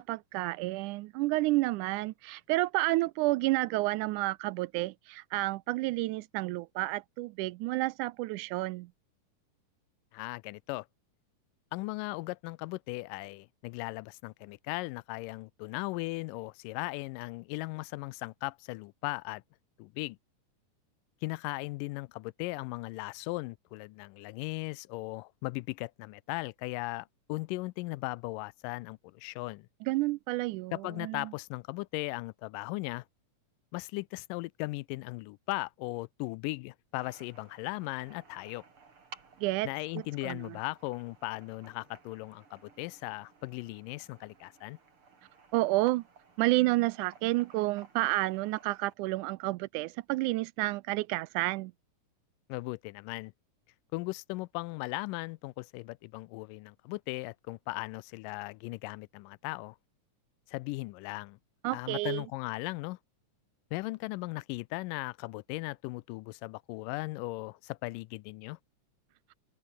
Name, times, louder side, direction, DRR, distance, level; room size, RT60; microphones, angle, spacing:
voice 1, 0.0-8.9 29.8-31.3 39.4-39.7 40.2-40.6 45.5-46.0 46.4-51.7 61.6-62.2, right 19 dB, 80° right, 1.9 m, -30 dB
voice 2, 10.1-10.9 11.7-19.4 19.8-20.2 21.2-29.7 30.7-33.1 33.7-38.6 39.6-44.8 52.5-53.3 53.9-59.8 60.5-61.4 61.7-63.0 63.7-68.6, left 22 dB, 90° left, 2.2 m, -38 dB
sound 1, 37.0-48.9, right 5 dB, 40° right, 4.2 m, -57 dB
open air
omnidirectional pair, 3.7 m